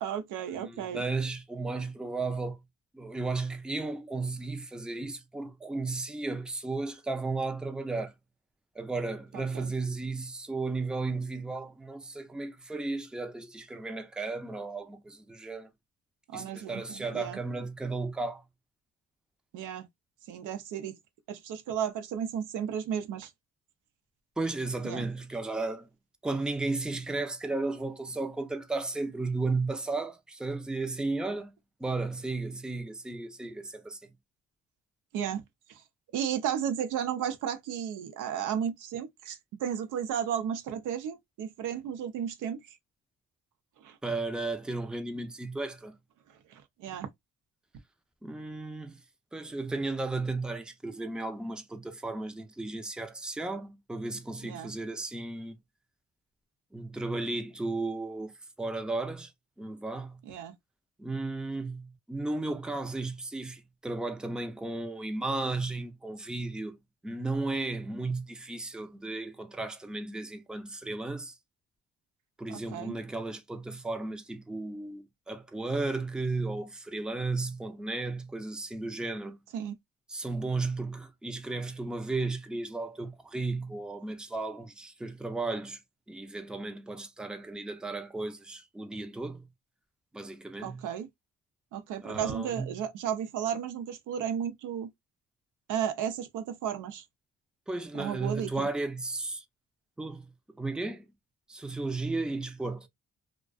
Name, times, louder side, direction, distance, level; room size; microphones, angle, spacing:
voice 1, 0.0-1.0 9.3-9.7 16.3-17.4 19.5-19.9 20.3-20.9 21.3-23.3 24.8-25.1 35.1-35.4 35.7-35.8 36.1-42.8 43.8-44.0 46.3-47.1 54.4-54.7 60.3-60.5 72.5-73.0 79.5-79.7 90.6-91.1 91.7-94.9 95.7-97.0 97.9-98.7, right 9 dB, 85° right, 0.6 m, -34 dB
voice 2, 0.5-2.6 2.9-8.1 8.7-15.7 16.3-18.4 24.4-25.9 26.2-31.5 31.8-34.1 44.0-46.0 48.2-49.0 49.3-55.6 56.7-59.3 59.6-60.2 61.0-71.4 72.4-79.4 80.1-85.8 86.1-89.5 90.1-90.9 92.0-92.8 97.7-99.4 100.0-101.1 101.5-102.9, right 3 dB, 5° right, 0.5 m, -34 dB
2.4 x 2.2 x 2.3 m
cardioid pair, 90°, 30 cm